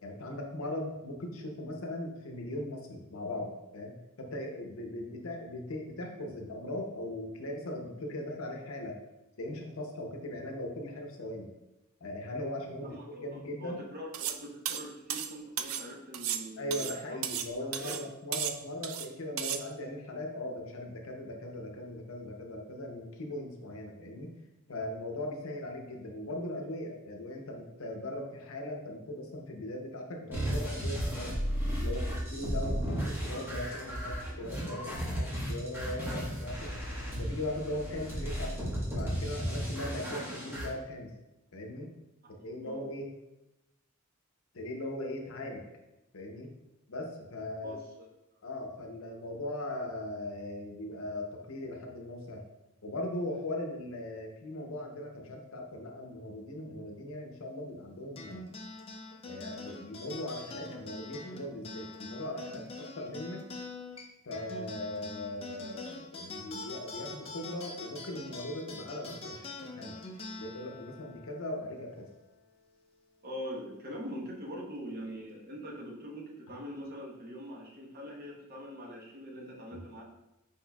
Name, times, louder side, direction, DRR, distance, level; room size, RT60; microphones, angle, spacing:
voice 1, 0.0-3.9 4.2-9.0 9.4-11.5 12.0-13.8 16.6-24.3 24.7-31.4 31.8-36.7 37.2-38.5 38.9-41.1 41.5-41.9 42.4-43.1 44.5-45.6 46.1-46.5 46.9-47.8 48.4-52.4 52.8-58.5 59.3-63.5 64.2-70.0 70.4-72.1, left 1 dB, 75° left, 2 dB, 0.7 m, -39 dB
voice 2, 12.8-17.2 17.6-18.0 42.4-42.8 47.6-48.1 73.2-80.0, equal, 45° right, -1 dB, 1.0 m, -43 dB
sound 1, 14.1-14.4 14.7-15.9 16.1-17.5 17.7-18.0 18.3-19.1 19.4-19.6, right 9 dB, 70° right, 0.3 m, -34 dB
sound 2, 30.3-40.7, equal, 10° right, 1.3 m, -34 dB
sound 3, 58.2-72.9, left 3 dB, 30° left, 0.5 m, -45 dB
4.8 x 4.4 x 2.3 m, 0.94 s
head